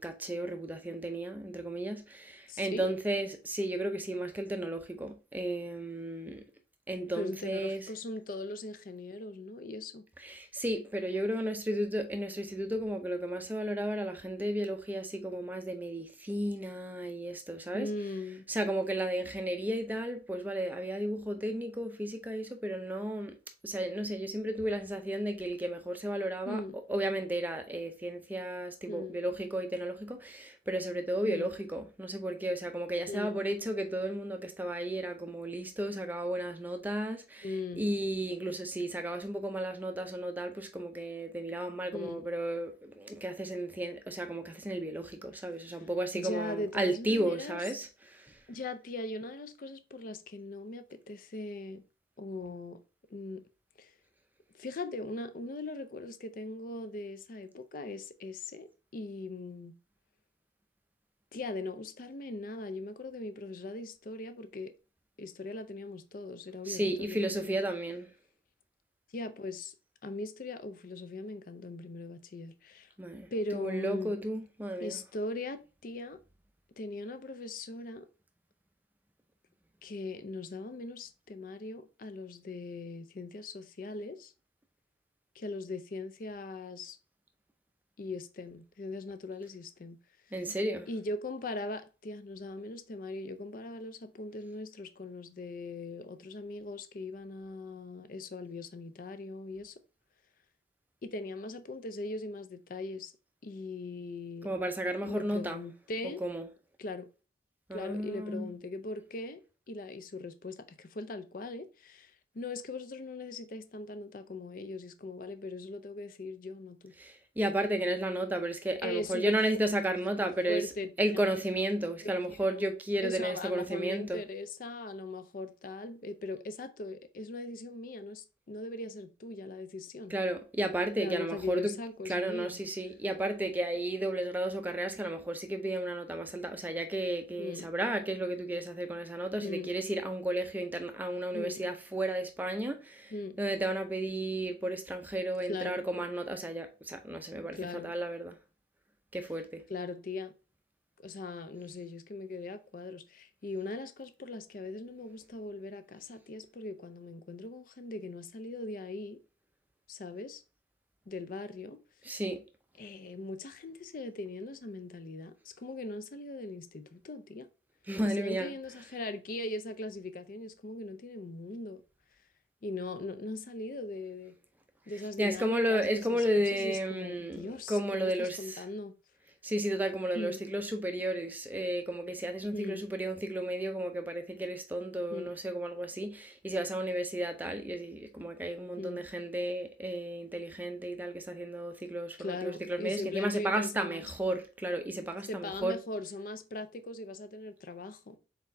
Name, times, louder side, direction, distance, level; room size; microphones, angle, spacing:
voice 1, 0.0-6.4 6.9-7.8 10.2-17.9 18.5-23.4 23.6-26.6 26.9-37.5 37.8-48.4 66.7-68.1 73.0-75.0 90.3-90.9 104.4-105.6 106.2-106.5 107.7-108.5 117.0-120.7 121.0-124.2 130.1-131.7 132.1-143.1 143.4-147.6 147.8-148.4 149.1-149.6 162.0-162.4 167.9-168.5 175.2-177.4 177.7-178.6 179.4-195.8, right 1 dB, 10° right, 0.5 m, -33 dB
voice 2, 2.5-2.9 7.1-10.1 17.7-18.5 26.5-26.8 28.9-29.2 31.2-31.5 33.1-33.4 37.4-37.9 41.9-42.3 45.7-47.6 48.5-51.9 52.2-52.8 53.1-53.4 53.8-53.9 54.5-59.7 61.3-64.7 65.2-67.6 69.1-69.7 70.0-72.9 73.3-74.2 74.8-76.2 76.8-78.1 79.8-84.3 85.4-87.0 88.0-90.0 90.9-99.7 101.0-103.1 103.4-104.5 105.0-106.2 106.8-107.1 107.7-109.4 109.7-116.9 118.8-119.4 120.2-121.3 122.0-122.1 122.5-122.6 123.0-130.1 131.0-132.6 137.4-137.7 139.4-139.7 141.3-141.6 143.1-143.4 145.5-145.8 147.5-147.9 149.7-150.3 151.0-159.2 159.9-160.4 161.1-161.8 162.8-167.5 168.0-171.8 172.6-174.4 174.9-178.9 180.1-180.4 182.5-182.8 185.1-185.3 188.8-189.1 192.2-194.0 195.3-198.2, left 2 dB, 50° left, 0.5 m, -40 dB
4.1 x 4.0 x 2.6 m
head